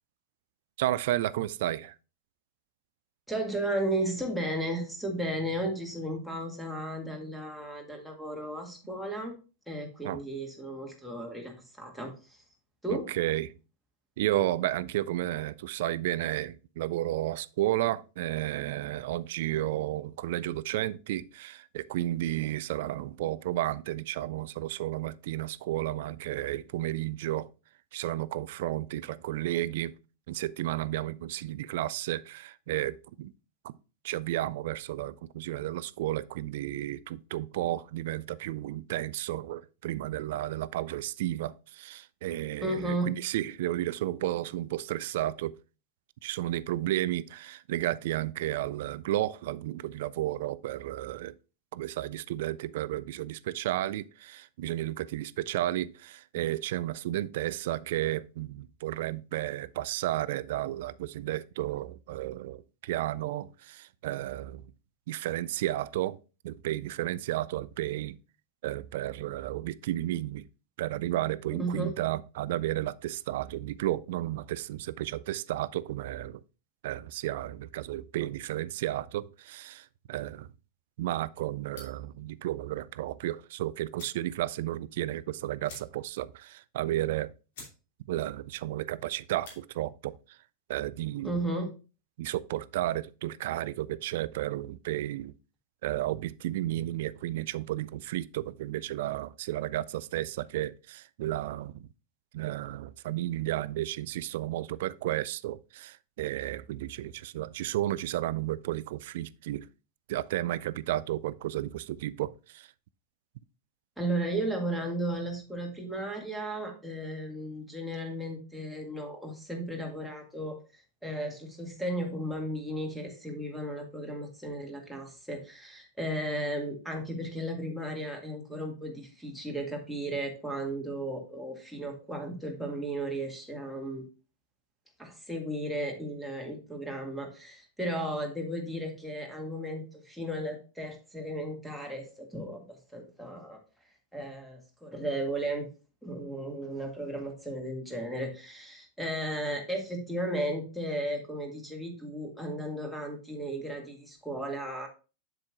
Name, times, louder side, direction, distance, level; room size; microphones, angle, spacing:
voice 1, 0.8-1.9 10.0-10.2 12.9-13.5 14.2-27.5 27.9-29.9 30.3-33.3 33.6-33.8 34.0-45.6 46.2-51.3 51.7-64.6 65.1-66.2 66.4-68.2 68.6-70.5 70.8-76.4 76.8-80.5 81.0-87.3 88.0-90.4 90.7-91.4 92.2-95.3 95.8-101.9 102.3-109.7 110.1-112.7, right 14 dB, 55° right, 0.3 m, -32 dB
voice 2, 3.3-9.3 9.7-12.1 12.8-13.1 42.6-43.2 71.6-71.9 91.2-91.7 114.0-120.6 121.0-134.0 135.0-142.6 142.9-143.6 144.1-145.7 146.0-154.9, right 1 dB, ahead, 1.9 m, -34 dB
Opening igniting and closing a Zippo lighter, 81.7-82.1 83.4-83.5 83.9-84.3 84.6-84.7 85.0-85.1 85.6-86.2 86.6-86.7 87.2-87.3 87.5-87.8 88.1-88.5 89.2-89.6, left 3 dB, 55° left, 2.6 m, -49 dB
7.7 x 7.5 x 2.4 m
figure-of-eight pair, 90°, 0 cm